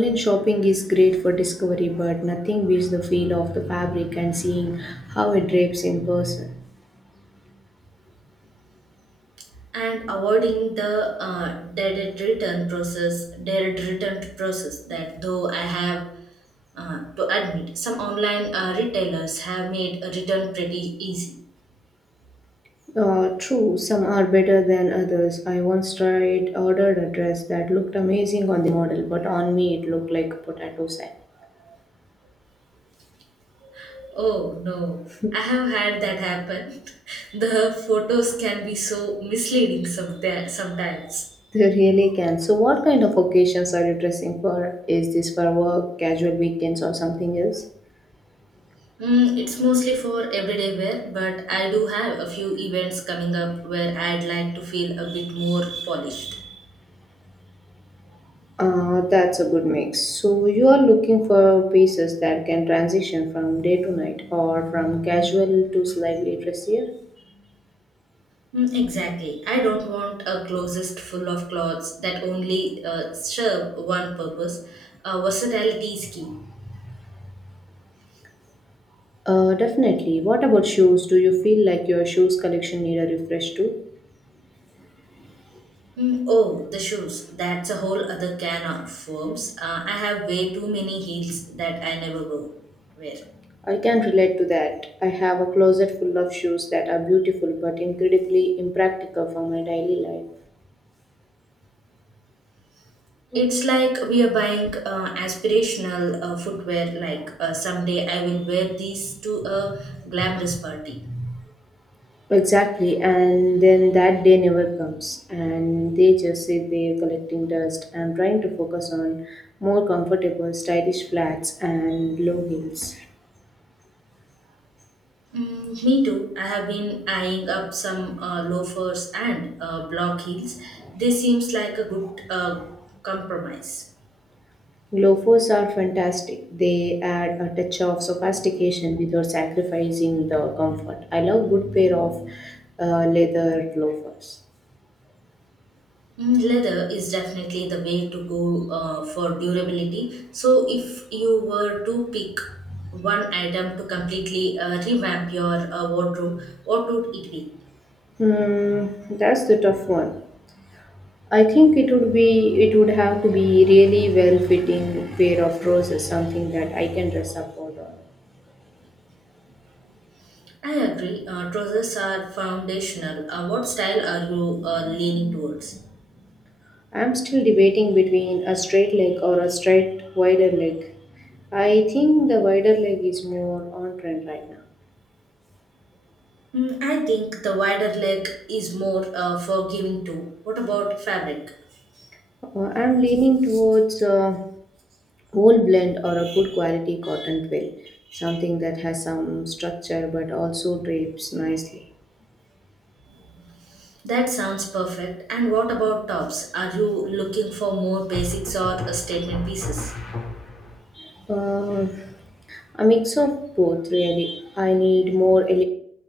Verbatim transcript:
Online shopping is great for discovery, but nothing beats the feel of the fabric and seeing how it drapes in person. And avoiding the uh, direct return process direct return process that though I have uh, to admit some online uh, retailers have made a return pretty easy. Uh, true, some are better than others. I once tried ordered a dress that looked amazing on the model, but on me it looked like a potato sack. Oh no, I have had that happen. The photos can be so misleading someti- sometimes. They really can. So, what kind of occasions are you dressing for? Is this for work, casual weekends, or something else? Mm, it's mostly for everyday wear, but I do have a few events coming up where I'd like to feel a bit more polished. Uh, that's a good mix. So, you are looking for pieces that can transition from day to night or from casual to slightly dressier? Mm, exactly. I don't want a closet full of clothes that only uh, serve one purpose. Uh, versatility is key. Uh, definitely. What about shoes? Do you feel like your shoes collection need a refresh too? Mm, oh, the shoes. That's a whole other can of worms. Uh, I have way too many heels that I never go wear. I can relate to that. I have a closet full of shoes that are beautiful but incredibly impractical for my daily life. It's like we are buying uh, aspirational uh, footwear. Like uh, someday I will wear these to a glamorous party. Exactly, and then that day never comes, and they just sit there collecting dust and trying to focus on more comfortable, stylish flats and low heels. Mm, me too. I have been eyeing up some uh, loafers and uh, block heels. This seems like a good uh, compromise. Loafers are fantastic. They add a touch of sophistication without sacrificing the comfort. I love good pair of uh, leather loafers. Mm, leather is definitely the way to go uh, for durability. So, if you were to pick one item to completely uh, revamp your uh, wardrobe, what would it be? Hmm, that's the tough one. I think it would be it would have to be really well fitting pair of roses, something that I can dress up out on. I agree. Uh, trousers are foundational. Uh, what style are you uh, leaning towards? I'm still debating between a straight leg or a straight wider leg. I think the wider leg is more on trend right now. Mm, I think the wider leg is more uh, forgiving too. What about fabric? Uh, I'm leaning towards a wool blend or a good quality cotton twill, something that has some structure but also drapes nicely. That sounds perfect. And what about tops? Are you looking for more basics or uh, statement pieces? Uh, a mix of both, really. I need more elegance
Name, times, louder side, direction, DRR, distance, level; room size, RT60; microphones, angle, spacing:
voice 1, 0.0-6.5 22.9-31.1 35.2-35.3 41.5-47.6 58.6-66.9 76.9-77.0 79.3-83.7 93.6-94.7 95.0-100.2 103.3-103.4 111.0-111.4 112.3-123.0 130.8-130.9 134.9-144.0 144.2-144.4 158.2-160.1 161.3-168.0 175.3-175.4 176.9-179.9 180.1-180.7 181.5-184.4 192.5-194.4 195.3-197.7 198.2-201.6 209.1-209.2 211.0-212.1 212.5-215.6, left 1 dB, 5° left, 5 dB, 0.4 m, -20 dB
voice 2, 9.7-16.1 16.7-21.3 31.7-31.8 33.6-35.0 35.3-36.8 37.1-41.3 47.2-47.3 49.0-56.6 68.5-76.3 86.0-92.5 93.0-93.2 103.3-110.9 125.3-132.6 133.0-133.8 146.2-152.4 152.9-157.5 170.6-175.7 186.5-191.4 196.2-196.5 198.1-198.4 203.3-203.4 203.8-209.9, right 2 dB, 85° right, 3 dB, 0.6 m, -25 dB
sound 1, 205.5-206.0 208.1-210.8, left 2 dB, 60° left, 0.7 m, -32 dB
2.4 x 2.0 x 3.2 m, 0.65 s
cardioid pair, 90°, 0 cm